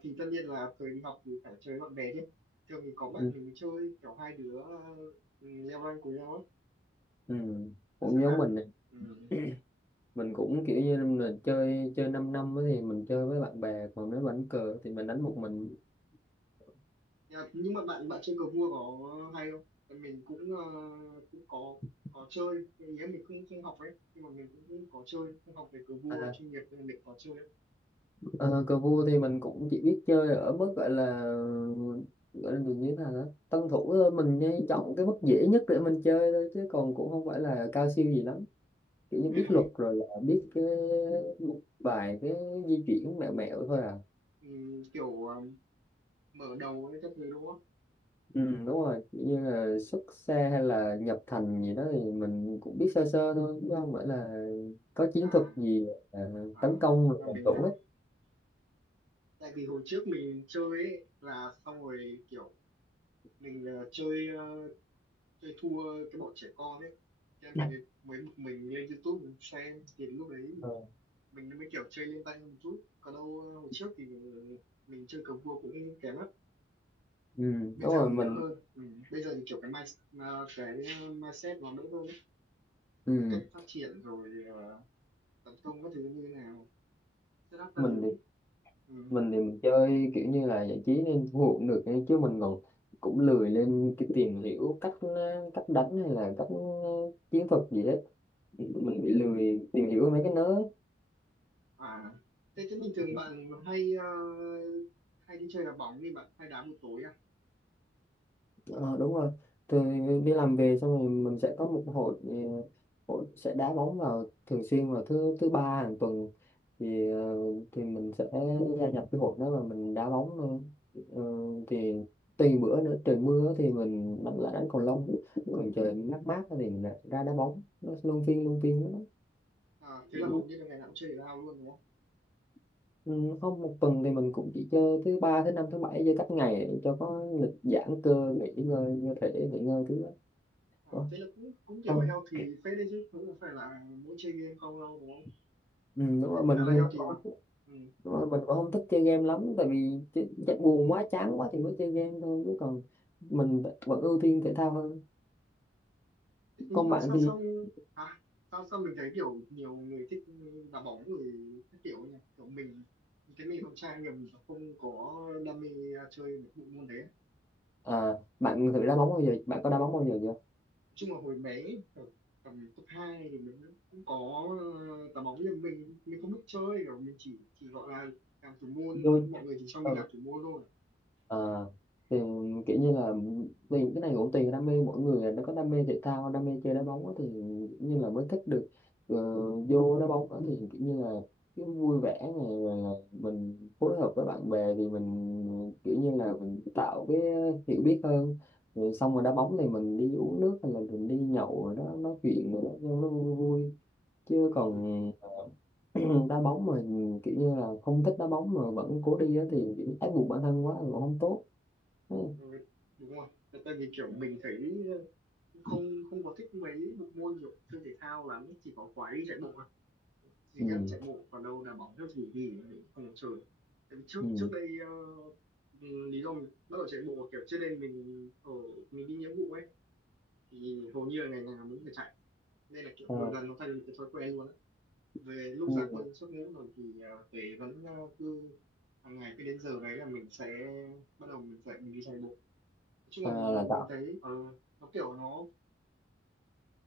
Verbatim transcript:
thì tất nhiên là thời đi học thì phải chơi bạn bè chứ. Thường thì có bạn ừ. mình chơi kiểu hai đứa leo rank cùng nhau ấy. Ừ. Cũng giống mình này. Ừ. Mình cũng kiểu như là chơi chơi năm năm thì mình chơi với bạn bè, còn nếu đánh cờ thì mình đánh một mình. Yeah, nhưng mà bạn bạn chơi cờ vua có hay không? Mình cũng uh, cũng có có chơi, ý là mình không không học ấy, nhưng mà mình cũng có chơi, không học về cờ vua à. chuyên nghiệp nên mình có chơi ấy. À, cờ vua thì mình cũng chỉ biết chơi ở mức gọi là gọi là gì như thế nào đó, tân thủ thôi, mình chọn cái mức dễ nhất để mình chơi thôi, chứ còn cũng không phải là cao siêu gì lắm, kiểu như biết luật rồi là biết cái một vài cái di chuyển mẹo mẹo thôi à. Ừ, kiểu um, mở đầu ấy các thứ đúng không? Ừ, đúng rồi, kiểu như là xuất xe hay là nhập thành gì đó thì mình cũng biết sơ sơ thôi, chứ không phải là có chiến thuật gì à, tấn công rồi phòng thủ ấy. Tại vì hồi trước mình chơi ấy là xong rồi kiểu mình uh, chơi uh, chơi thua cái bọn trẻ con ấy, nên mình mới bực mình lên YouTube mình xem, thì lúc đấy ừ. mình mới kiểu chơi lên tay một chút, còn đâu uh, hồi trước thì mình, mình chơi cờ vua cũng kém lắm. Ừ, đúng rồi mình ừ. Bây giờ thì kiểu cái mindset, cái mindset nó đỡ hơn ấy. Ừ. Cách phát triển rồi uh, tấn công các thứ như thế nào. Mình thì ừ. mình thì mình chơi kiểu như là giải trí nên thu hút được, chứ mình còn cũng lười lên cái tìm hiểu cách cách đánh hay là cách chiến thuật gì hết, mình bị lười tìm hiểu mấy cái nớ. À, thế chứ bình thường bạn hay uh, hay đi chơi đá bóng thì bạn hay đá buổi tối à? Ờ, đúng rồi, từ đi làm về xong rồi mình sẽ có một hội, hội sẽ đá bóng vào thường xuyên vào thứ thứ ba hàng tuần, thì thì mình sẽ gia nhập cái hội đó và mình đá bóng thôi. Ờ, thì tùy bữa nữa, trời mưa thì mình đánh lại đánh cầu lông, còn trời mát mát thì mình lại ra đá bóng, nó luân phiên luân phiên đó. À, thế là hầu như là ngày nào cũng chơi thể thao luôn đúng không? Ừ, không, một tuần thì mình cũng chỉ chơi thứ ba, thứ năm, thứ bảy, chơi cách ngày để cho có lịch giãn cơ, nghỉ ngơi cơ thể, nghỉ ngơi thứ đó. À, thế là cũng cũng kiểu heo thì phết đấy chứ, không phải là mỗi chơi game không đâu đúng không? Ừ, đúng rồi, mình heo thì ừ. Đúng rồi, mình cũng không thích chơi game lắm, tại vì chắc buồn quá, chán quá thì mới chơi game thôi, chứ còn mình vẫn ưu tiên thể thao hơn. Còn bạn sao, thì sao, à, sao sao mình thấy kiểu nhiều người thích đá bóng rồi các kiểu nhỉ? Kiểu mình cái mình con trai mình không có đam mê chơi một môn đấy. À, bạn thử đá bóng bao giờ? Bạn có đá bóng bao giờ chưa? Chung là hồi bé tầm cấp hai thì mình cũng có đá bóng, nhưng mình mình không biết chơi, rồi mình chỉ chỉ gọi là làm thủ môn, Rồi. mọi người chỉ cho mình làm thủ môn thôi. À, thì kiểu như là tùy, cái này cũng tùy đam mê mỗi người, nó có đam mê thể thao, đam mê chơi đá bóng á thì kiểu như là mới thích được ờ, vô đá bóng á, thì kiểu như là cái vui vẻ này, rồi là mình phối hợp với bạn bè thì mình kiểu như là mình tạo cái hiểu biết hơn, rồi xong rồi đá bóng thì mình đi uống nước hay là mình đi nhậu rồi đó, nói chuyện rồi đó, cho nó vui vui, chứ còn đá bóng mà kiểu như là không thích đá bóng mà vẫn cố đi á thì kiểu ép buộc bản thân quá thì cũng không tốt. Ừ. Ừ, đúng rồi, tại vì kiểu mình thấy không không có thích mấy bộ môn kiểu chơi thể thao lắm, chỉ có khoái đi chạy bộ thôi, chỉ cần Ừ. chạy bộ, còn đâu là bóng theo gì gì mình không có chơi. Tại vì trước Ừ. trước đây uh, lý do mình bắt đầu chạy bộ kiểu trước đây mình ở mình đi nghĩa vụ ấy, thì hầu như là ngày nào mình cũng phải chạy, nên là kiểu một À. lần nó thành cái thói quen luôn á. Về lúc ra Ừ. quân xuất ngũ rồi thì uh, về vẫn uh, cứ hàng ngày cứ đến giờ đấy là mình sẽ bắt đầu mình dậy mình đi chạy bộ. Nói chung là À, là mình tạo thấy ờ, nó kiểu nó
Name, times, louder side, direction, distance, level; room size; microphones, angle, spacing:
voice 1, 0.0-2.3 2.7-5.1 5.4-6.4 8.0-8.4 8.9-9.3 17.3-19.6 19.9-21.8 22.1-27.4 39.3-39.6 44.4-45.6 46.3-47.6 55.2-55.5 56.5-56.9 57.2-57.7 59.4-62.5 63.4-64.7 65.4-66.9 67.4-70.7 71.3-74.6 74.9-76.3 77.8-82.2 83.3-84.8 85.4-86.7 87.5-88.2 88.9-89.2 101.8-102.2 102.6-104.9 105.3-107.1 129.8-131.8 140.9-145.3 146.2-147.2 147.7-147.9 156.6-157.7 158.0-158.2 158.5-162.9 163.3-167.1 171.0-172.1 172.4-178.1 178.4-180.7 204.5-204.8 212.4-212.6 213.0-215.1 215.5-219.6 220.5-223.4 223.9-225.3 225.7-229.7 230.5-232.1 232.7-234.5 235.2-238.6 239.0-242.3 243.1-244.5 244.8-245.5, right 1 dB, 80° right, 1.0 m, -41 dB
voice 2, 7.3-7.7 8.0-8.6 9.3-9.6 10.2-15.8 26.2-26.3 28.2-32.1 32.3-38.5 39.1-44.0 48.3-57.7 67.5-67.7 70.6-70.8 77.4-78.4 83.1-83.4 87.8-88.1 89.1-92.6 93.0-98.0 98.6-100.7 108.7-109.4 109.7-112.7 113.1-116.3 116.8-122.1 122.4-129.1 130.3-130.4 133.1-140.1 140.9-141.2 141.9-142.1 142.4-142.5 146.0-147.3 148.0-152.8 153.2-155.0 156.6-157.3 167.8-170.4 179.0-179.3 179.8-180.0 181.3-181.7 182.1-188.7 189.1-191.2 191.6-198.4 198.8-203.7 204.3-205.5 205.9-211.4 212.1-212.4 215.7-215.8 220.6-220.9 224.2-224.5 233.1-233.3 235.7-236.0 243.2-243.8, left 1 dB, 10° left, 0.4 m, -30 dB
2.7 x 2.5 x 2.4 m
head